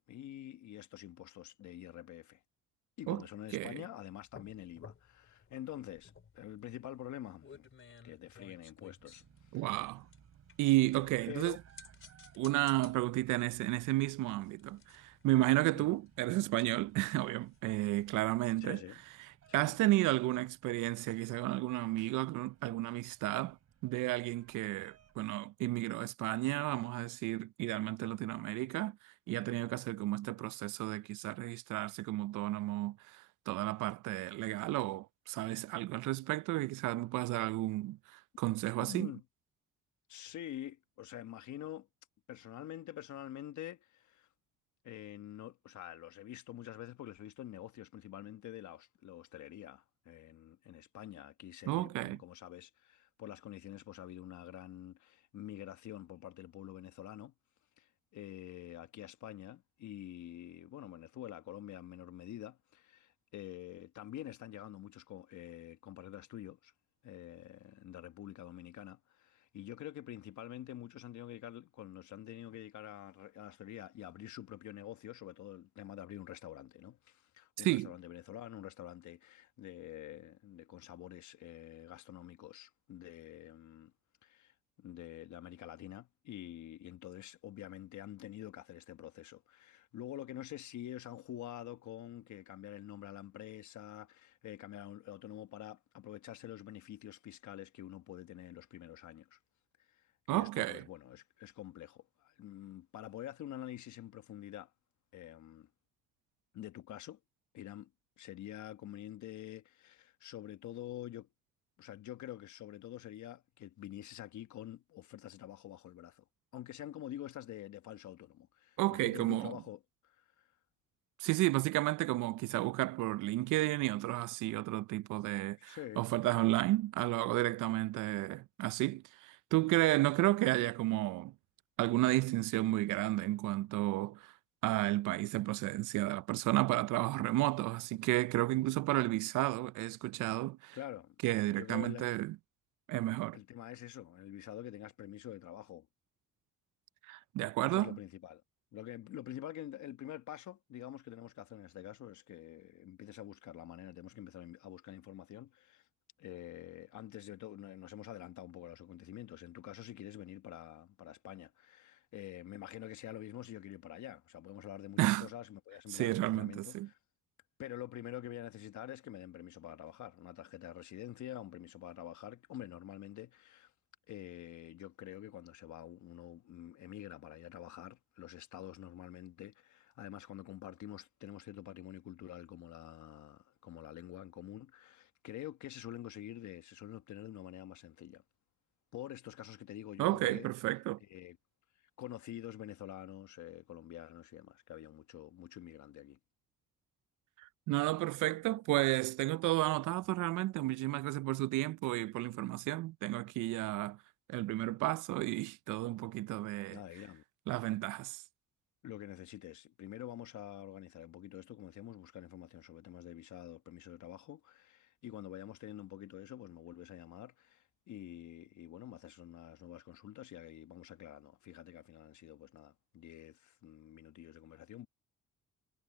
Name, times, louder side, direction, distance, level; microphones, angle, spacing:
voice 1, 0.0-2.4 3.0-7.6 8.0-9.9 11.3-11.6 15.7-16.0 18.6-19.0 19.5-19.8 38.8-39.2 40.1-41.9 42.3-44.3 44.8-57.3 57.8-66.7 67.0-83.9 84.2-99.4 99.9-100.0 100.3-104.7 105.1-105.7 106.5-107.2 107.5-107.9 108.2-111.3 111.8-116.2 116.5-120.5 125.6-126.0 140.7-141.1 141.4-142.1 143.3-145.9 147.6-148.4 148.7-155.8 156.2-166.8 167.6-173.7 174.1-188.2 188.9-190.5 191.1-191.4 192.0-196.2 206.7-207.2 208.8-224.9, left 13 dB, 70° left, 1.2 m, -47 dB
sound 1, 4.1-18.5, left 6 dB, 45° left, 3.8 m, -58 dB
sound 2, 9.0-25.3, right 8 dB, 60° right, 3.2 m, -63 dB
voice 2, 9.5-10.0 10.6-11.6 12.4-18.8 19.5-23.6 23.8-39.1 51.7-52.2 77.6-77.9 100.3-100.8 118.8-119.6 121.2-131.3 131.8-134.3 134.6-140.8 141.2-142.4 142.9-143.4 147.1-148.0 165.0-165.3 165.9-166.9 190.0-191.0 197.4-204.0 204.3-206.8 207.5-208.2, right 18 dB, 85° right, 0.5 m, -32 dB
cardioid pair, 90°, 30 cm